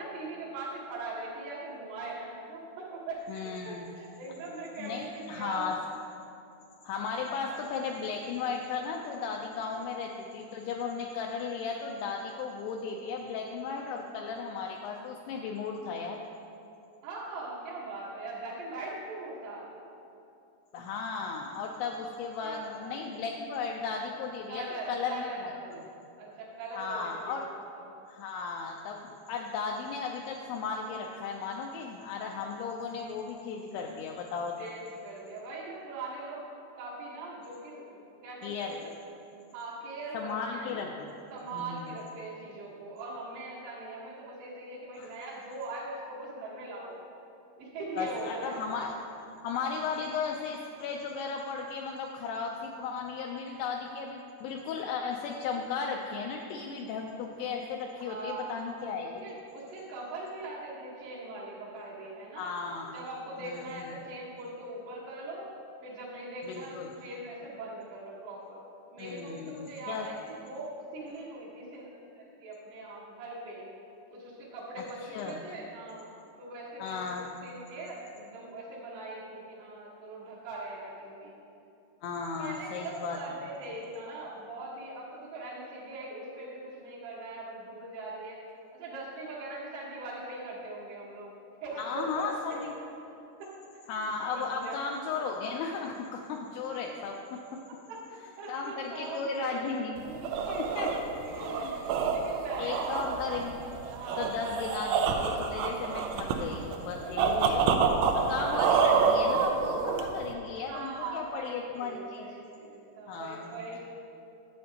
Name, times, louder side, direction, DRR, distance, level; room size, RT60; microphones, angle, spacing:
voice 1, 0.0-5.7 17.0-19.7 22.4-23.2 24.5-25.8 26.2-27.9 34.6-36.4 36.8-38.9 39.5-40.9 41.3-47.0 47.6-48.6 57.9-58.5 59.0-62.5 62.9-65.5 65.8-68.6 68.9-71.9 72.2-73.7 74.1-76.1 76.4-81.4 82.4-88.4 88.7-91.3 91.6-92.6 93.4-93.5 94.3-94.8 97.9-98.0 98.4-100.3 100.6-101.8 102.1-103.0 103.9-104.8 110.7-113.8, right 2 dB, 70° right, -12 dB, 3.5 m, -41 dB
voice 2, 3.3-3.9 4.8-5.8 6.8-16.2 20.7-25.5 26.8-27.5 28.1-34.7 38.4-38.8 40.1-41.1 41.5-41.9 45.0-45.1 48.0-49.0 49.4-59.2 62.4-63.0 63.4-63.9 66.4-66.9 69.0-70.1 75.1-75.4 76.8-77.3 82.0-83.2 91.8-92.7 93.9-97.6 98.5-100.0 100.5-101.0 101.4-101.8 102.6-103.8 104.2-107.7 108.1-112.3 113.1-113.8, left 5 dB, 85° left, 1 dB, 2.4 m, -35 dB
sound 1, 100.0-110.3, right 5 dB, 90° right, 2.9 m, -28 dB
11.0 x 8.6 x 2.8 m, 2.8 s
omnidirectional pair, 5.1 m